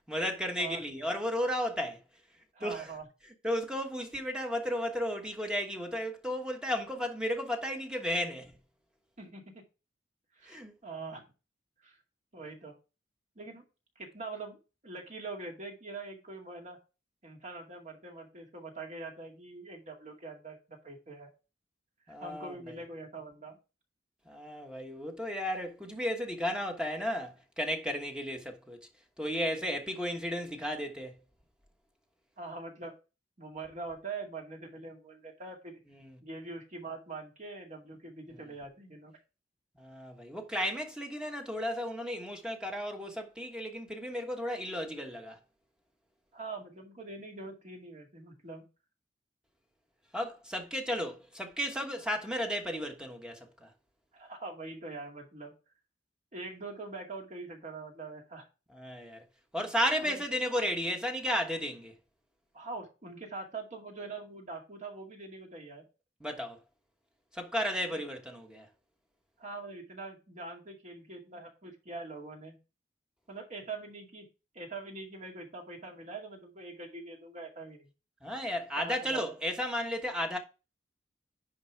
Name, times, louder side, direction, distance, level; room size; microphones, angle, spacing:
voice 1, 0.1-2.0 2.6-2.9 3.4-8.5 10.5-10.7 22.1-22.8 24.3-28.8 29.2-31.2 36.0-36.2 39.8-45.4 50.1-53.7 58.7-59.2 59.5-61.9 66.2-66.6 67.3-68.7 78.2-80.4, equal, 5° right, 1.2 m, -34 dB
voice 2, 2.5-3.1 9.2-9.6 10.3-11.3 11.8-12.0 12.3-12.8 13.4-13.6 14.0-16.8 17.2-21.3 22.2-23.6 32.4-32.9 33.4-35.8 36.2-39.1 46.3-48.7 54.1-55.5 56.3-58.4 60.0-60.2 62.5-65.8 67.9-68.0 69.4-72.6 73.3-74.3 74.5-77.9 78.8-79.2, right 3 dB, 45° right, 2.3 m, -43 dB
10.5 x 3.7 x 4.6 m
head